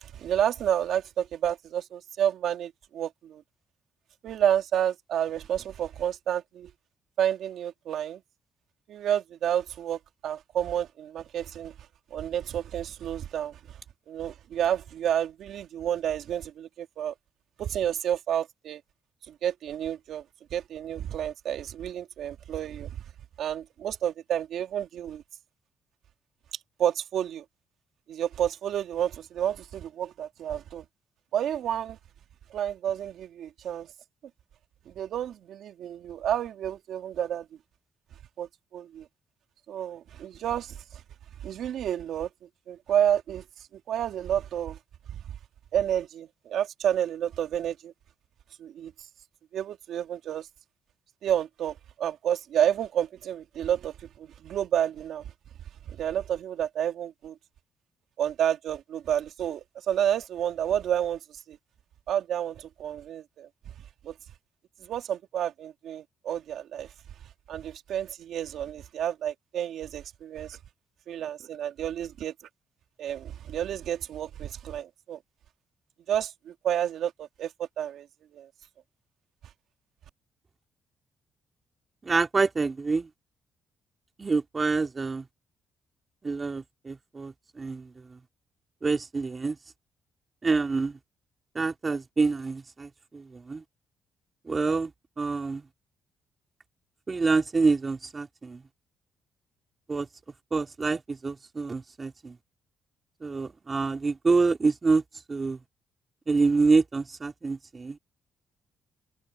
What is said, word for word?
The last thing I would like to talk about is also self-managed workload. Freelancers are responsible for constantly finding new clients. Periods without work are common in marketing or networking slows down. You know, you have you are really the one that is going to be looking for putting yourself out there to get a new job, to get a new client that is willing to employ you. And most of the time they even deal with portfolio. Is your portfolio they want to see, they want to see the work that you have done. But if one client doesn't give you a chance, if they don't believe in you, how will you be able to even gather the portfolio? So it's just it's really a lot. It requires it requires a lot of energy. You have to channel a lot of energy to it to be able to even just stay on top. Um, because you are even competing with a lot of people globally now. There are a lot of people that are even good on that job globally. So sometimes I used to wonder, what do I want to say? How do I want to convince them? But it is what some people have been doing all their life, and they've spent years on it. They have like ten years experience freelancing, and they always get um they always get to work with clients. So it just requires a lot of effort and resilience. So Yeah, I quite agree. It requires uh, a lot of effort and uh, resilience. Um, that has been an insightful one. Well, um, freelancing is uncertain, but of course, life is also uncertain. So uh, the goal is not to eliminate uncertainty,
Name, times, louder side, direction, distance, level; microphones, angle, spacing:
voice 1, 0.0-3.4 4.2-6.7 7.2-8.2 8.9-11.7 12.1-13.6 14.1-17.1 17.6-18.8 19.3-20.2 20.5-23.0 23.4-25.2 26.8-27.4 28.1-30.8 31.3-32.0 32.5-33.9 34.9-37.4 38.4-39.1 39.7-40.8 41.4-42.3 42.7-43.4 43.9-44.8 45.1-45.2 45.7-47.9 48.6-48.9 49.5-50.5 51.2-55.2 55.9-57.3 58.2-61.2 61.5-61.6 62.1-63.5 64.0-64.1 64.8-66.9 67.5-70.6 71.1-72.3 73.0-75.2 76.1-77.5 77.8-78.1 78.3-78.5, right 10 dB, 75° right, 2.3 m, -30 dB
voice 2, 82.0-83.1 84.2-85.3 86.2-88.2 88.8-89.6 90.4-91.0 91.5-93.6 94.5-94.9 95.2-95.6 97.1-98.6 99.9-100.1 100.5-102.4 103.2-105.0 105.3-105.6 106.3-108.0, right 4 dB, 30° right, 3.0 m, -27 dB
cardioid pair, 90°, 0 cm